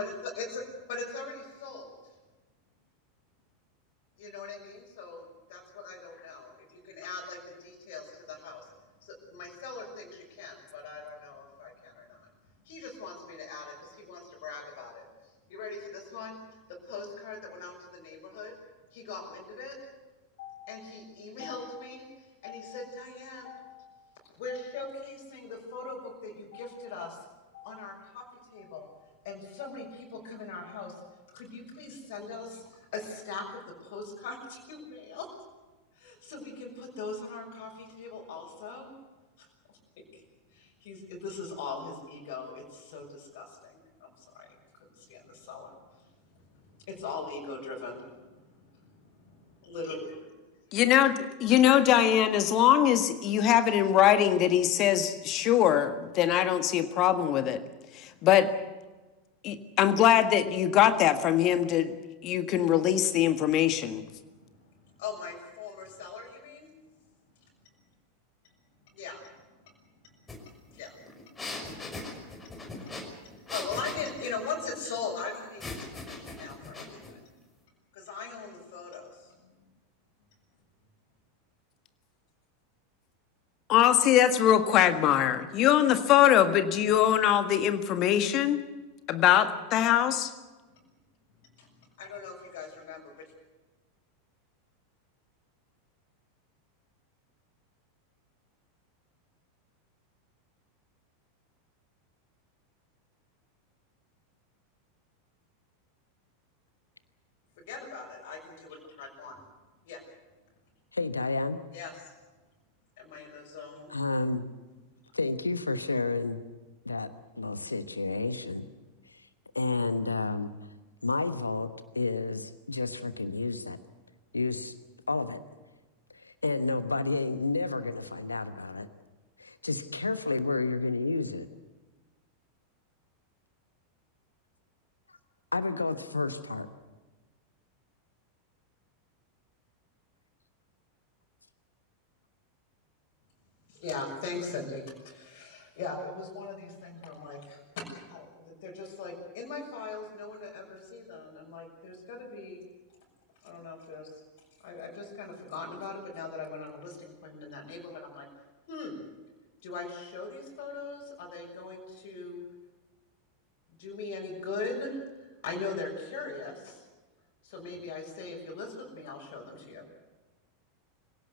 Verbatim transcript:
But it's, it's, but it's already sold. You know what I mean? So that's what I don't know. If you can add like the details to the house. So my seller thinks you can, but I don't know if I can or not. He just wants me to add it because he wants to brag about it. You ready for this one? The postcard that went out to the neighborhood, he got wind of it, and he emailed me, and he said, Diane, we're showcasing the photo book that you gifted us on our coffee table, and so many people come in our house. Could you please send us a stack of the postcards you mailed so we can put those on our coffee table also? He's, this is all his ego. It's so disgusting. I'm sorry, I couldn't stand the seller. It's all ego-driven. Literally. You know, you know, Diane, as long as you have it in writing that he says sure, then I don't see a problem with it. But I'm glad that you got that from him to you can release the information. Oh, my former seller, you mean? Yeah. Yeah. Oh, well, I didn't, you know, once it's sold, I don't need to now for it. Because I own the photos. Oh, see, that's a real quagmire. You own the photo, but do you own all the information about the house? I don't know if you guys remember, but forget about it. I can do it if I want. Yeah. Hey, Diane. Yes. Am I in the zone? Um, thank you for sharing that little situation. And um, my vote is just freaking use that. Use all of it. And nobody ain't never going to find out about it. Just carefully where you're going to use it. I would go with the first part. Yeah, thanks, Cindy. Yeah, it was one of these things where I'm like, they're just like, in my files, no one will ever see them. And I'm like, there's got to be, I don't know if there's, I, I've just kind of forgotten about it, but now that I went on a listing appointment in that neighborhood, I'm like, hmm, do I show these photos? Are they going to do me any good? I know they're curious, so maybe I say, if you list with me, I'll show them to you.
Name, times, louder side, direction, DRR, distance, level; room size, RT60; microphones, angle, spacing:
voice 1, 0.0-1.9 4.2-8.7 9.0-12.3 12.6-15.0 15.5-16.4 16.8-18.5 18.9-19.7 20.4-27.2 27.5-28.2 28.5-31.0 31.3-35.3 35.9-38.9 39.4-39.5 40.1-40.2 40.5-44.5 44.9-46.0 46.3-50.3 63.7-63.8 64.2-66.7 68.9-69.2 70.0-70.1 70.7-70.9 73.5-77.2 77.9-79.3 91.4-93.1 107.6-109.4 109.9-110.0 111.7-112.1 113.0-113.9 143.7-152.6 153.4-154.1 154.6-158.3 158.7-159.0 159.6-162.4 163.7-166.8 167.4-169.9, left 4 dB, 55° left, 0 dB, 6.4 m, -41 dB
voice 2, 50.7-57.6 58.0-58.5 59.4-61.9 62.2-64.0 83.7-88.6 89.1-90.3, left 11 dB, 40° left, 10 dB, 1.7 m, -23 dB
sound 1, 70.3-70.4 70.7-74.4 75.6-77.1, left 2 dB, 15° left, 5.7 m, -40 dB
voice 3, 110.9-111.6 113.9-114.4 115.1-116.4 116.8-117.1 117.4-118.6 119.5-120.5 121.0-123.8 124.3-124.7 125.1-125.4 126.2-128.9 129.4-131.5 135.5-136.7, left 3 dB, 85° left, 13 dB, 1.2 m, -30 dB
25.5 x 17.0 x 8.2 m, 1.2 s
figure-of-eight pair, 90°, 0 cm